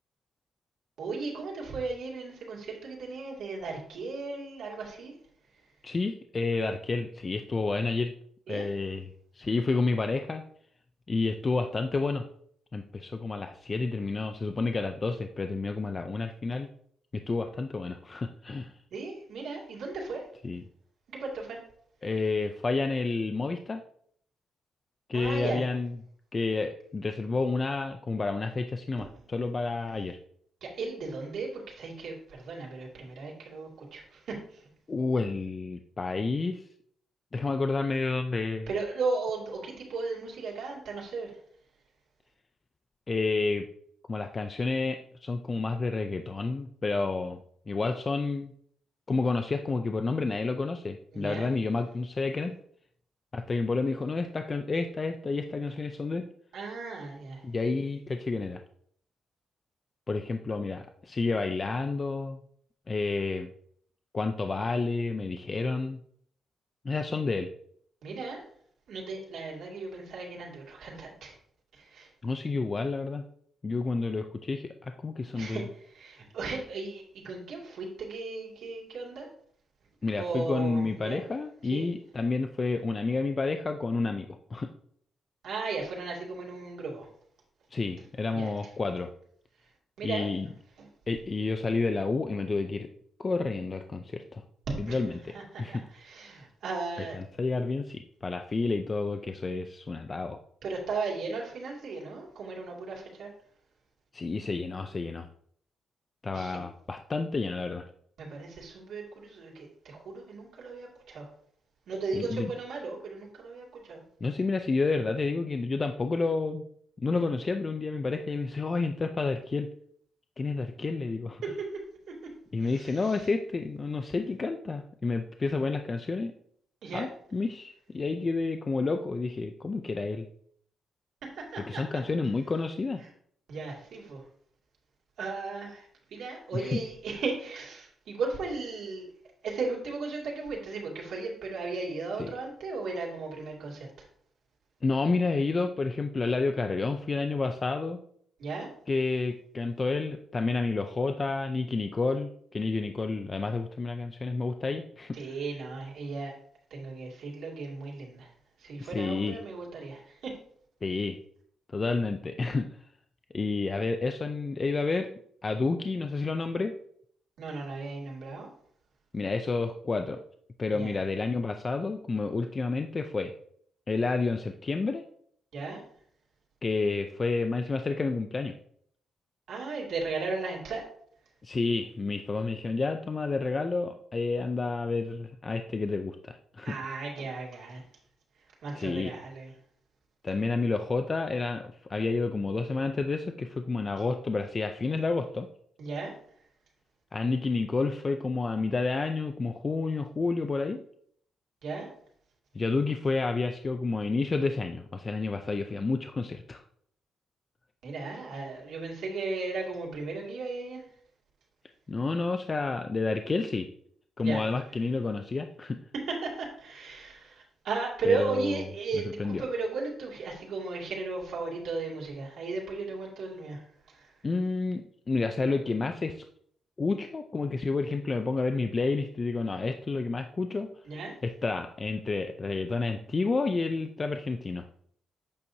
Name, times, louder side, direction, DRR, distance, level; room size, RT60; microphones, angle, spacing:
voice 1, 1.0-5.1 8.5-8.7 18.9-20.3 21.1-21.6 25.1-25.7 29.0-29.2 30.6-34.7 38.7-41.4 51.1-51.5 56.5-57.4 68.0-68.4 68.9-71.4 71.7-72.1 75.3-79.3 80.2-81.2 81.7-81.9 85.4-87.1 88.3-88.6 90.0-90.3 90.8-90.9 94.9-95.0 95.3-97.2 100.6-103.3 106.3-106.6 108.2-111.3 111.9-114.0 121.4-122.3 122.6-123.3 126.8-127.1 131.2-131.8 133.0-133.1 133.5-134.2 135.2-139.1 139.4-144.1 148.4-148.7 155.1-156.3 156.7-158.3 158.6-160.3 167.4-168.5 170.7-171.0 175.5-175.8 179.5-180.8 186.6-187.8 188.6-189.5 195.8-196.1 201.6-201.9 207.8-210.8 214.2-214.5 215.9-224.2 230.8-231.1, right 3 dB, 75° right, -3 dB, 2.4 m, -36 dB
voice 2, 5.8-8.1 8.5-9.1 9.3-10.4 11.1-12.2 12.7-16.7 17.1-18.7 20.4-20.6 22.0-23.8 25.1-25.9 26.3-30.2 34.9-36.6 37.3-38.7 43.1-43.7 44.1-47.4 47.7-48.5 49.1-52.6 53.3-56.3 57.4-58.6 60.1-62.4 62.9-63.5 64.1-66.0 66.8-67.5 72.2-73.2 73.6-75.6 80.0-84.7 87.7-89.1 90.0-90.5 91.1-92.9 93.2-94.4 94.8-95.8 97.4-100.4 104.1-105.3 106.2-107.8 112.1-112.5 114.2-116.6 117.0-119.7 120.4-121.4 122.5-126.3 126.9-130.3 131.7-133.0 136.5-136.8 142.2-142.3 144.8-148.0 148.9-155.1 158.8-159.4 160.8-161.2 161.7-162.7 163.3-165.1 165.4-166.7 169.1-170.2 170.6-173.3 173.9-175.0 176.6-178.5 181.4-186.7 188.7-189.1 190.2-191.6 191.9-195.5 197.1-200.8 202.5-206.6 211.9-213.7 214.2-215.8 218.0-218.6 219.2-219.4 224.2-226.2 226.8-230.7 231.4-234.7, left 3 dB, 30° left, 6 dB, 0.4 m, -30 dB
8.5 x 6.0 x 2.7 m, 0.64 s
cardioid pair, 145°, 0 cm